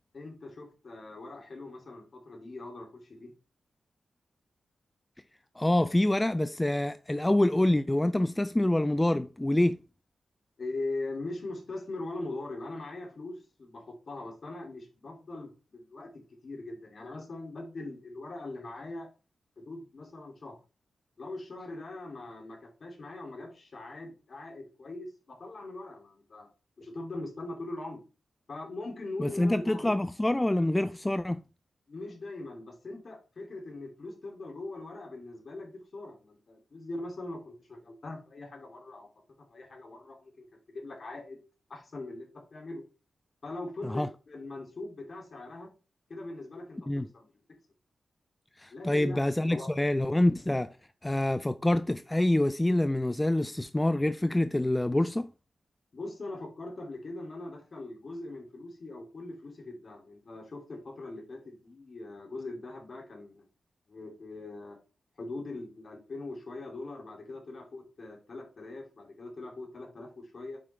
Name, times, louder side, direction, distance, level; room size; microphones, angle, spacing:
voice 1, 0.1-3.3 10.6-16.1 16.4-19.1 19.6-20.6 21.2-26.5 26.8-28.0 28.5-29.9 31.9-39.1 39.5-41.4 41.7-42.8 43.4-45.7 46.1-46.8 47.1-47.3 48.7-49.2 49.4-49.7 55.9-63.4 63.9-64.8 65.2-70.6, left 2 dB, 55° left, 2.7 m, -41 dB
voice 2, 5.6-9.8 29.2-31.4 43.8-44.1 46.9-47.1 48.6-50.7 51.0-55.3, left 1 dB, 15° left, 0.4 m, -26 dB
7.4 x 5.1 x 3.3 m
cardioid pair, 60°, 0 cm